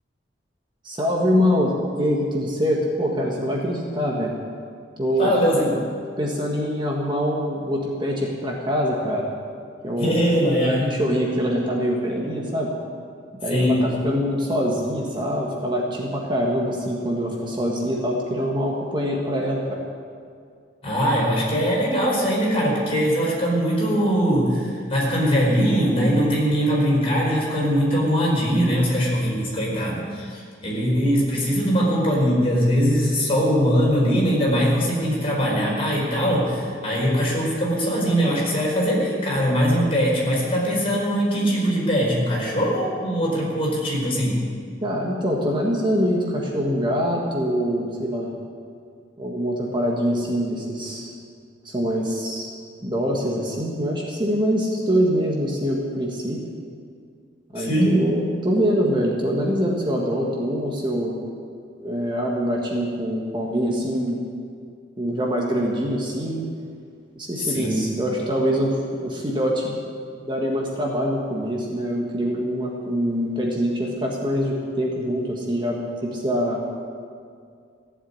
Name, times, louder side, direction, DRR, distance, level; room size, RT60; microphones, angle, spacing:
voice 1, 0.8-4.3 5.0-5.3 6.2-9.3 9.8-10.2 10.6-10.7 11.0-12.7 13.4-19.8 44.8-48.3 49.2-51.1 51.6-52.5 52.8-56.4 57.5-61.1 61.8-64.2 65.0-66.4 67.2-69.8 70.2-76.6, equal, 25° right, -2 dB, 1.6 m, -24 dB
voice 2, 5.2-5.8 10.0-11.0 13.5-14.0 20.8-44.5 57.6-58.1 67.4-67.9, equal, 30° left, -4 dB, 4.6 m, -21 dB
16.0 x 7.5 x 9.6 m, 2.2 s
head